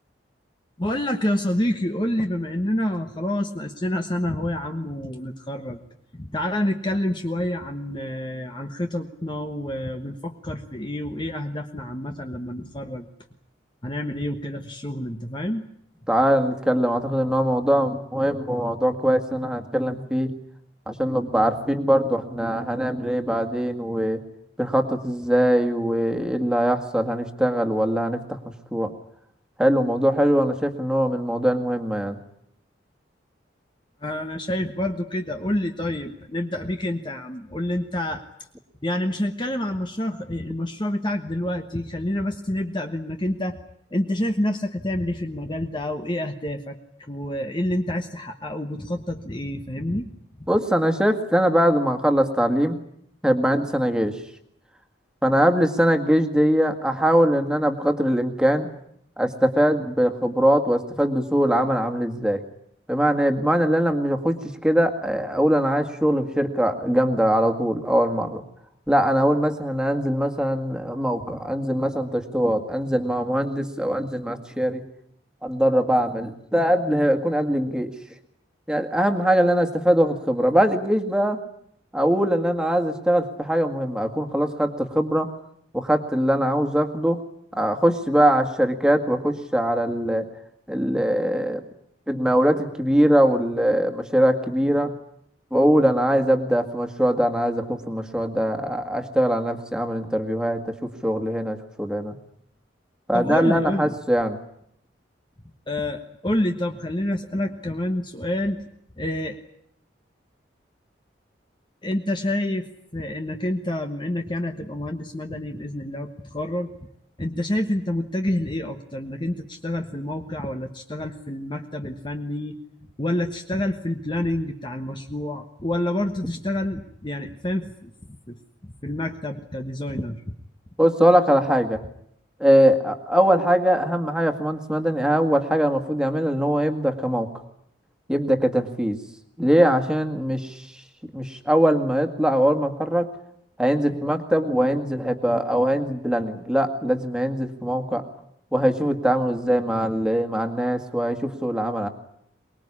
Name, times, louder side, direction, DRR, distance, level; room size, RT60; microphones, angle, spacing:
voice 1, 0.8-5.8 6.1-13.1 13.8-15.7 34.0-38.2 38.8-43.6 43.9-50.1 103.1-103.9 105.7-108.6 109.0-109.4 111.8-116.7 117.2-122.6 123.0-127.9 128.3-130.2, left 1 dB, 25° left, 5 dB, 1.2 m, -28 dB
voice 2, 16.1-20.3 20.9-24.2 24.6-28.4 28.7-28.9 29.6-32.2 50.5-52.8 53.2-54.2 55.2-58.7 59.2-62.4 62.9-64.4 64.6-68.4 68.9-74.8 75.4-77.9 78.7-81.4 81.9-85.3 85.7-87.2 87.5-90.3 90.7-91.6 92.1-94.9 95.5-102.1 103.1-104.4 130.8-131.8 132.4-137.3 138.1-139.0 139.4-140.7 141.1-143.1 143.6-148.1 148.5-151.9, equal, 5° right, 5 dB, 2.0 m, -22 dB
23.5 x 21.0 x 9.8 m, 0.70 s
head